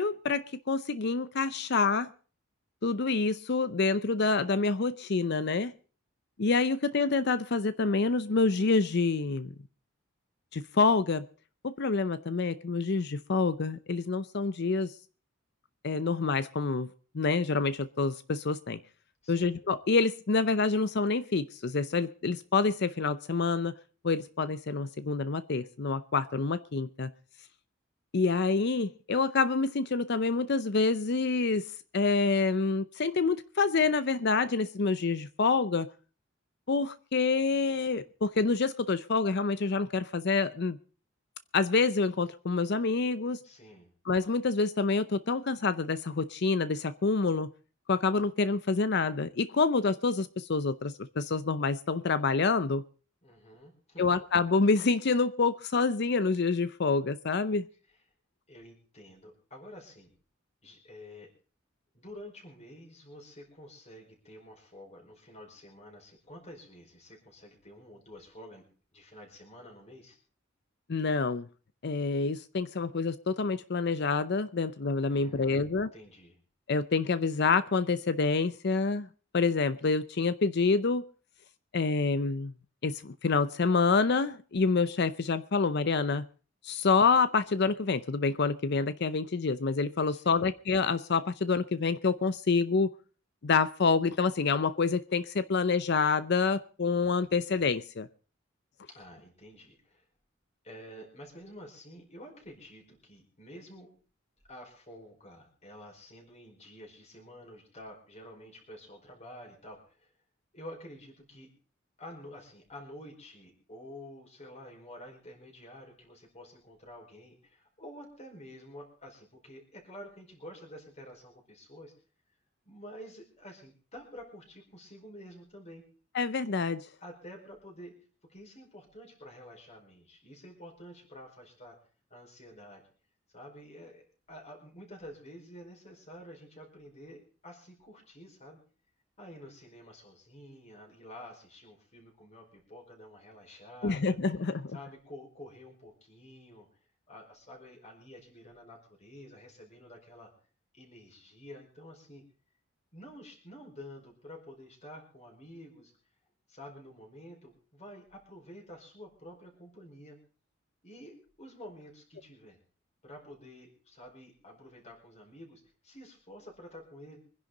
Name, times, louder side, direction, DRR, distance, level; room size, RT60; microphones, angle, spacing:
voice 1, 0.0-2.1 2.8-5.7 6.4-9.5 10.5-11.3 11.6-14.9 15.8-16.9 17.1-18.8 19.3-23.7 24.0-27.1 28.1-35.9 36.7-40.8 41.5-43.4 44.1-47.5 47.9-52.8 54.0-57.7 70.9-71.5 71.8-75.9 76.7-79.1 79.3-81.0 81.7-82.5 82.8-86.3 86.6-92.9 93.4-98.1 126.1-126.8 143.8-144.8, left 4 dB, 55° left, 14 dB, 0.6 m, -27 dB
voice 2, 19.2-19.5 43.4-43.9 53.2-54.1 58.5-60.1 60.6-61.3 61.9-68.6 68.9-70.2 75.1-76.4 90.1-90.5 98.9-100.1 100.6-103.9 104.5-110.1 110.5-111.5 112.0-121.9 122.6-125.9 127.0-128.0 128.2-131.8 132.1-132.8 133.3-138.6 139.2-146.7 147.1-150.3 150.7-152.2 152.9-155.9 156.5-160.2 160.8-162.6 163.0-167.2, left 1 dB, 35° left, 1 dB, 4.8 m, -49 dB
24.5 x 10.5 x 3.9 m, 0.38 s
head